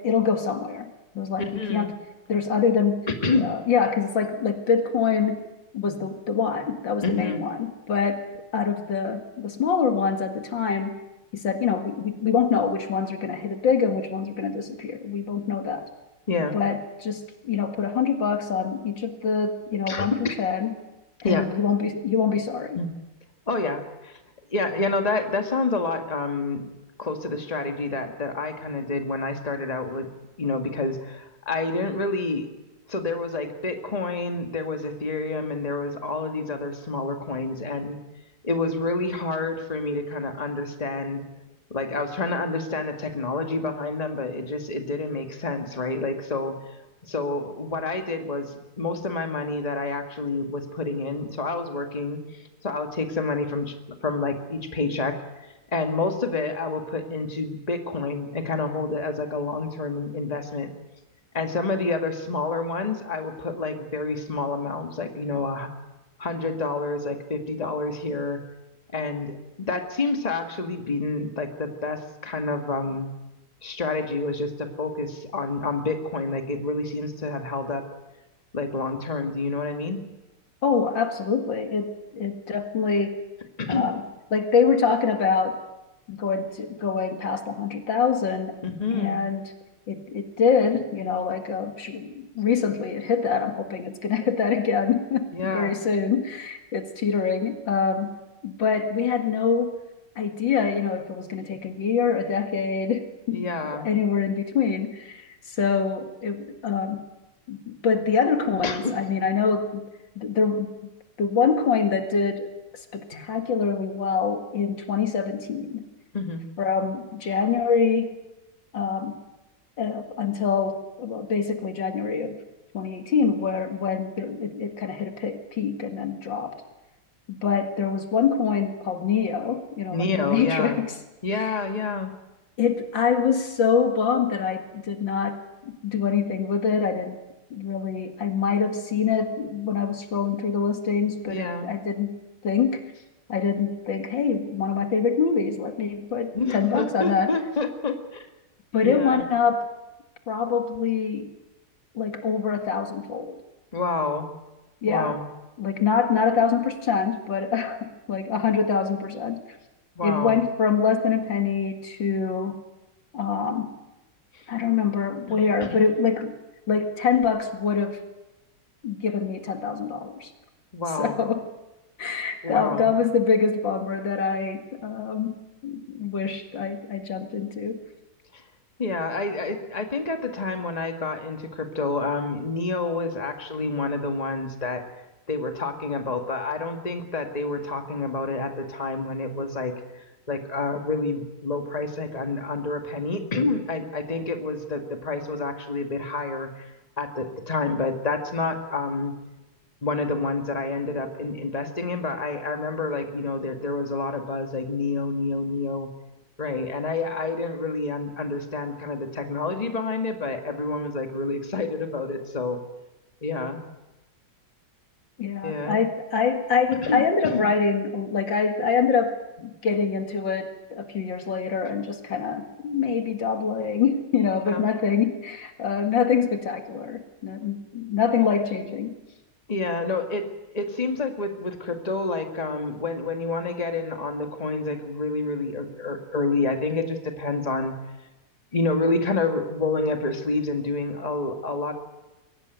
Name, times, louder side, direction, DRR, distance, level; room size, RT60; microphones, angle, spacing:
voice 1, 0.0-1.9 2.3-3.1 3.4-5.5 5.7-8.2 8.5-11.0 11.3-15.9 16.5-20.8 21.2-22.8 80.6-83.2 83.7-84.0 84.3-85.6 86.1-88.5 88.9-89.5 89.9-98.1 98.4-99.8 100.2-107.0 107.5-109.9 110.2-110.7 111.2-112.5 112.9-115.8 116.6-118.1 118.7-119.2 119.8-122.4 122.7-126.5 127.3-130.9 131.3-131.5 132.6-137.2 137.5-142.1 142.4-142.9 143.3-147.3 148.7-149.6 150.3-151.3 151.9-153.4 154.8-155.2 155.6-159.4 160.0-162.6 163.1-163.8 164.5-166.3 166.7-168.0 168.8-170.3 171.0-171.5 172.0-177.8 215.2-229.0, left 6 dB, 85° left, 6 dB, 2.7 m, -25 dB
voice 2, 1.4-1.9 3.2-3.5 7.0-7.4 16.3-16.6 19.9-20.4 21.2-21.5 22.8-22.9 23.5-24.2 24.5-30.1 30.4-32.5 32.9-38.0 38.4-41.3 41.7-60.7 61.3-65.7 66.2-68.4 68.9-73.1 73.6-77.9 78.5-80.0 83.6-83.9 88.6-89.2 95.3-95.7 103.3-103.9 108.6-109.0 113.1-113.2 116.1-116.5 129.9-130.8 131.2-132.1 141.3-141.7 146.3-148.3 148.8-149.2 153.7-154.3 154.9-155.2 160.0-160.4 164.3-164.5 165.6-165.8 170.7-171.2 172.4-172.9 178.3-178.4 178.8-184.8 185.3-199.1 199.8-205.9 206.4-212.6 213.2-213.6 215.4-215.8 216.8-217.5 224.5-224.6 229.5-230.3 230.5-237.7 238.5-241.7, left 3 dB, 20° left, 6 dB, 1.9 m, -28 dB
23.0 x 17.0 x 9.3 m, 1.0 s
omnidirectional pair, 2.0 m